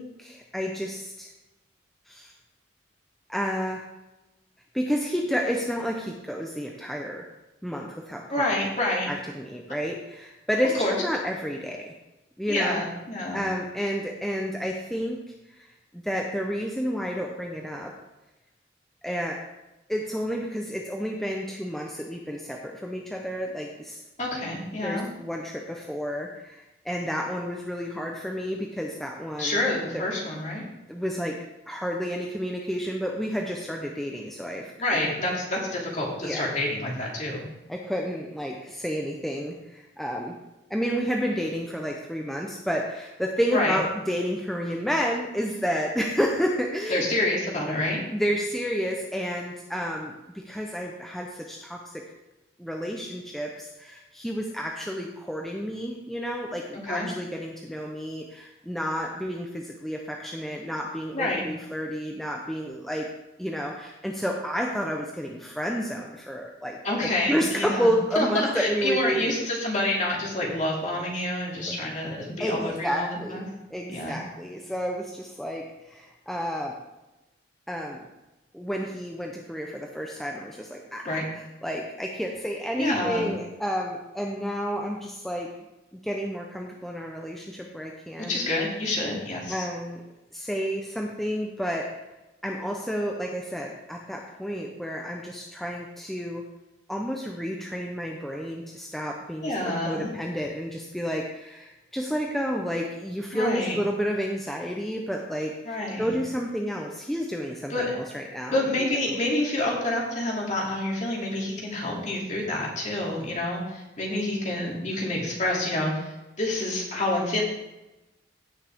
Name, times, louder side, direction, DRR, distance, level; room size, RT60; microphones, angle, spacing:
voice 1, 0.0-1.3 2.1-2.3 3.3-3.9 4.7-7.3 7.6-8.2 9.0-10.7 11.0-11.9 12.4-12.8 13.3-15.2 15.5-15.7 15.9-17.9 19.0-19.4 19.9-24.0 24.8-29.6 29.9-30.0 30.9-31.4 31.7-34.7 36.2-36.5 37.7-40.3 40.7-47.0 48.1-52.0 52.6-63.1 63.4-66.8 67.3-69.3 72.4-73.4 73.7-76.7 77.7-78.1 78.5-85.5 86.0-88.4 89.5-90.0 90.3-91.9 92.4-96.4 96.9-99.5 99.8-108.9, equal, ahead, 0 dB, 0.7 m, -30 dB
voice 2, 8.3-9.1 10.8-11.0 12.5-13.5 24.2-25.1 29.4-30.6 34.8-37.4 43.5-43.8 46.9-48.0 56.7-57.1 61.1-61.4 66.8-73.4 73.9-74.2 81.0-81.2 82.8-83.3 88.2-89.6 99.4-100.1 103.3-103.8 105.6-106.2 107.7-108.0 108.5-117.4, left 1 dB, 40° left, -3 dB, 2.8 m, -28 dB
16.0 x 6.5 x 3.6 m, 1.0 s
head